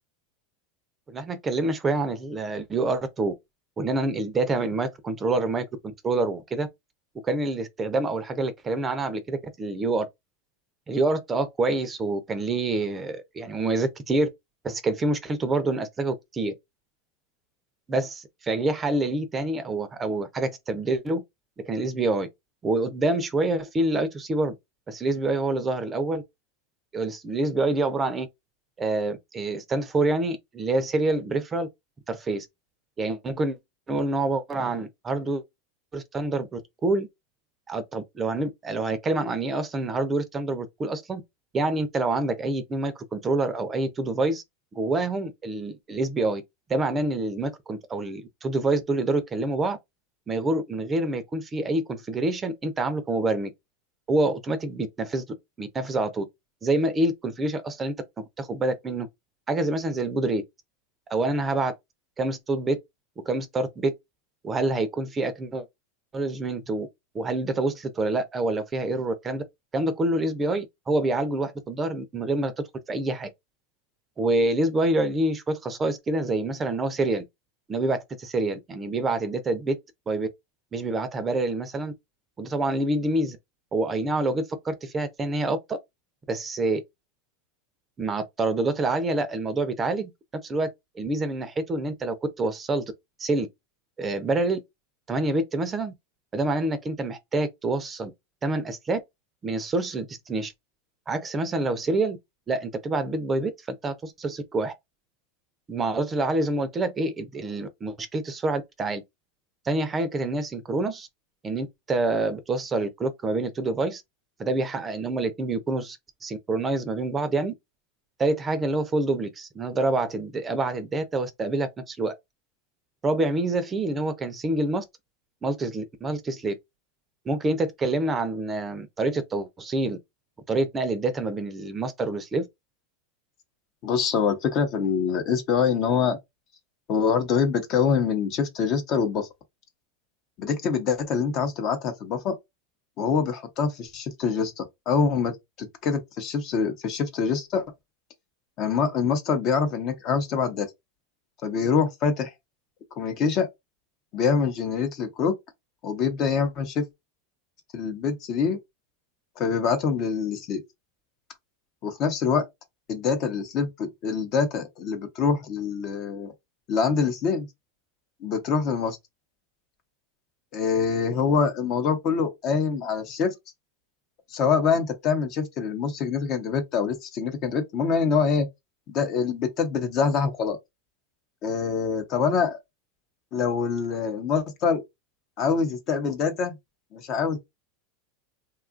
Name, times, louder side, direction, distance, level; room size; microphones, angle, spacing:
voice 1, 1.1-3.3 3.8-5.7 6.0-6.7 7.2-10.1 10.9-14.3 14.6-16.5 17.9-21.2 21.7-22.3 22.6-24.5 24.9-26.2 26.9-28.3 28.8-31.7 32.1-32.5 33.0-33.6 33.9-35.4 35.9-37.1 37.7-41.2 41.5-44.4 44.7-46.4 46.7-49.8 50.3-53.5 54.1-55.2 55.6-56.2 56.6-57.9 58.4-59.1 59.5-60.4 61.1-61.7 62.2-62.8 63.3-63.9 64.4-65.7 66.1-66.9 67.1-69.4 69.7-72.5 72.9-73.3 74.2-77.2 77.7-79.8 80.1-80.3 80.7-81.9 82.4-83.4 83.7-85.8 86.3-86.8 88.0-90.1 90.4-90.7 91.0-92.9 93.2-93.5 94.0-94.6 95.1-95.9 96.3-98.1 98.4-99.0 99.4-100.5 101.1-102.2 102.5-103.5 103.8-104.7 105.7-109.0 109.7-111.1 111.4-114.0 114.4-117.5 118.2-122.1 123.0-124.8 125.4-126.5 127.3-130.0 130.5-132.5, right 2 dB, 25° right, 0.5 m, -27 dB
voice 2, 133.8-136.2 136.9-139.3 140.4-142.4 143.0-147.6 148.6-150.7 151.4-152.3 153.0-153.5 154.1-155.3 155.8-156.8 157.7-158.6 159.4-160.6 161.8-162.4 162.9-166.3 166.7-167.5 168.2-169.0 170.5-173.3 174.3-178.5 178.9-180.6 181.4-182.6 183.3-184.8 185.4-186.6 186.9-187.4, left 6 dB, 50° left, 0.8 m, -25 dB
2.6 x 2.4 x 2.5 m
hypercardioid pair, 110°, 0 cm